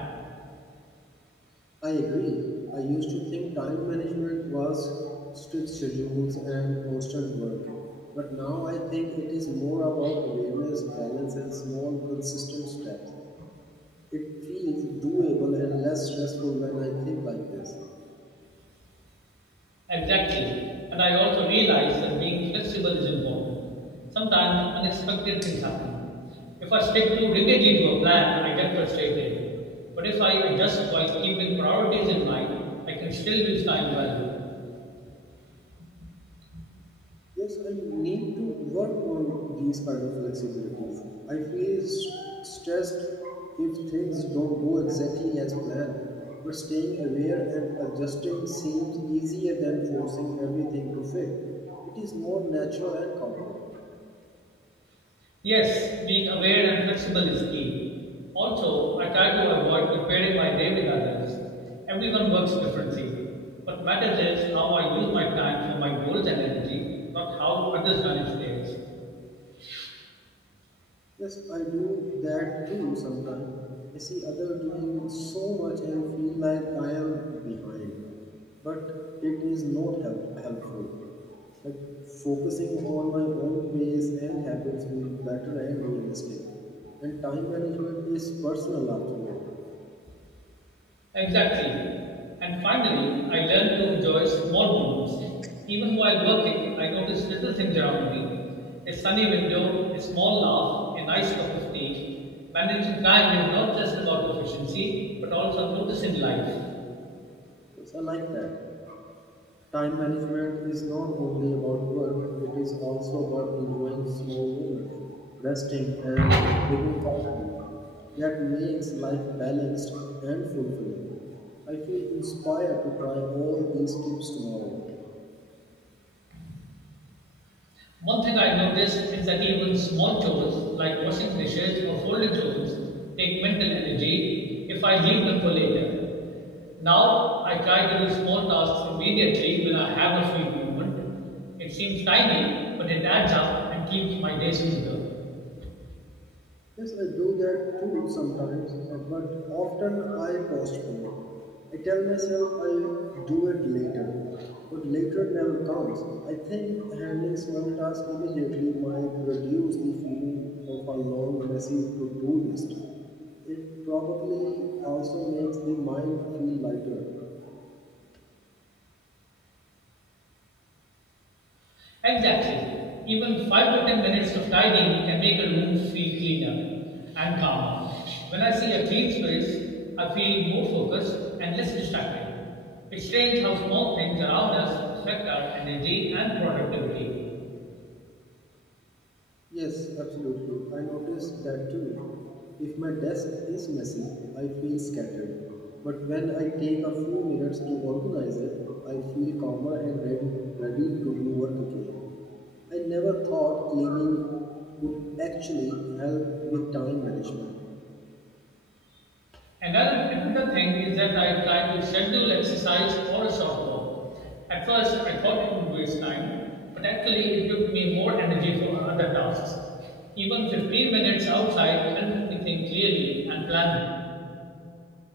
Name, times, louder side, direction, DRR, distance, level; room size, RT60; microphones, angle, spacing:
voice 1, 1.8-4.9 5.3-7.7 8.1-13.0 14.1-17.7 25.4-25.5 37.4-41.0 41.3-42.1 42.4-43.0 43.6-46.0 46.4-51.4 51.8-53.5 71.2-73.5 73.9-77.9 78.6-78.9 79.2-80.9 81.6-81.8 82.2-86.4 87.0-89.4 107.7-108.5 109.7-114.9 115.4-117.5 118.1-121.0 121.7-124.8 146.8-151.1 151.7-154.1 154.7-162.6 163.4-167.0 189.5-192.0 192.6-195.3 195.8-198.6 198.8-202.0 202.7-204.3 204.8-207.5, equal, ahead, -3 dB, 3.1 m, -29 dB
voice 2, 19.9-20.5 20.9-23.6 24.1-26.0 26.6-29.4 30.0-32.6 32.9-34.2 36.5-36.6 42.1-42.3 49.9-50.0 51.7-51.8 55.4-57.7 58.3-61.3 61.9-63.1 63.7-66.8 67.1-68.7 69.6-69.9 91.1-91.8 92.4-95.3 95.7-98.3 98.8-102.0 102.5-104.9 105.2-106.6 114.3-114.4 116.2-116.5 126.4-126.5 128.0-132.7 133.2-134.3 134.7-136.0 136.8-137.2 137.4-140.9 141.6-142.5 142.8-145.0 164.8-164.9 171.8-172.6 173.1-176.6 177.1-179.5 180.0-181.1 181.4-182.3 182.9-187.1 209.6-213.8 214.5-216.3 216.7-219.5 220.2-223.8, right 1 dB, 75° right, 1 dB, 6.3 m, -24 dB
26.5 x 19.5 x 8.0 m, 2.3 s
head